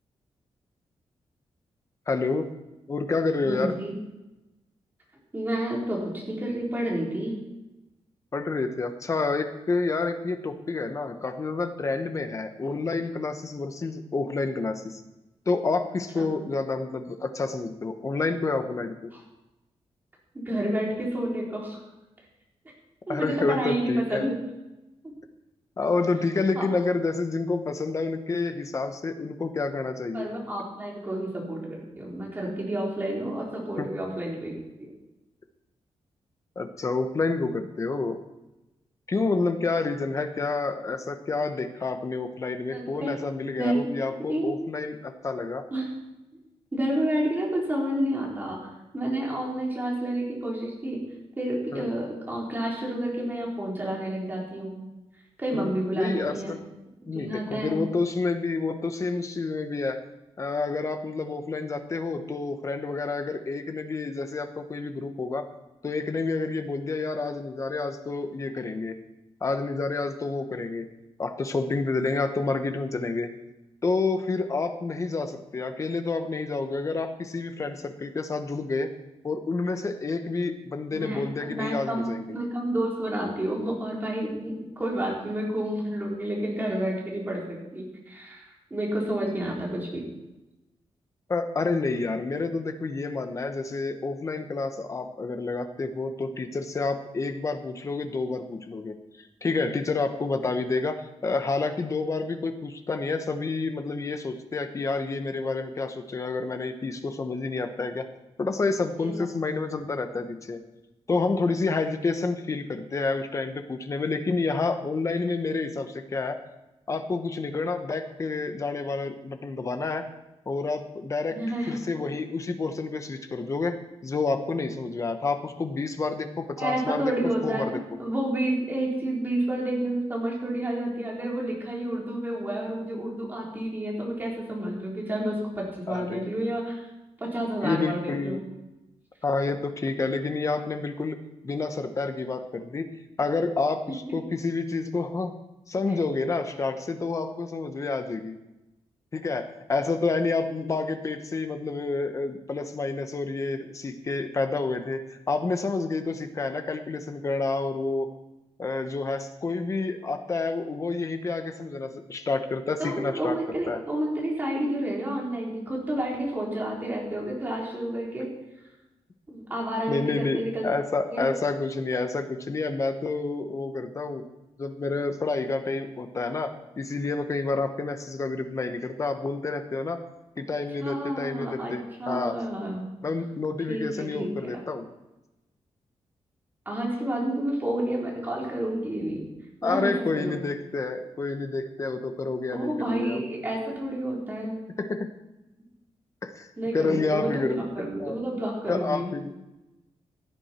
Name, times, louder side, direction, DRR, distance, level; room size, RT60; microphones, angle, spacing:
voice 1, 2.1-2.5 2.9-3.7 8.3-15.0 15.5-19.0 23.1-24.3 25.8-30.3 33.8-33.9 36.6-38.2 39.1-45.7 51.7-51.9 55.5-56.6 57.1-60.0 60.4-65.5 65.8-69.0 69.4-70.9 71.2-73.3 73.8-78.9 79.2-82.4 91.3-108.1 108.4-110.6 111.1-116.4 116.9-120.0 120.5-121.4 121.7-123.7 124.0-127.1 127.4-127.7 135.9-136.3 137.6-138.4 139.2-141.2 141.4-142.9 143.2-145.3 145.7-148.4 149.1-158.1 158.6-163.4 163.7-163.8 169.9-174.2 174.6-180.0 180.4-182.4 183.0-184.9 189.6-193.2 194.8-195.1 196.2-196.5 196.7-197.6 198.0-198.2 198.7-199.6, left 3 dB, 30° left, 8 dB, 1.1 m, -29 dB
voice 2, 3.4-4.0 5.3-7.3 16.1-16.2 19.1-19.2 20.3-21.8 23.1-24.4 25.0-25.1 26.5-26.7 30.1-34.5 42.7-43.1 43.6-43.9 44.3-44.5 45.7-45.9 46.7-51.0 51.4-54.7 55.4-56.6 57.1-57.8 80.9-90.0 109.0-109.2 109.7-109.8 121.3-121.8 126.6-136.9 137.2-138.4 162.8-168.3 169.3-170.7 171.1-171.3 180.8-181.7 182.0-182.8 183.7-184.6 186.7-189.3 189.6-190.4 192.5-194.6 196.6-199.1, right 1 dB, 20° right, -3 dB, 3.9 m, -30 dB
16.0 x 9.9 x 4.4 m, 0.99 s
wide cardioid pair, 160°, 11 cm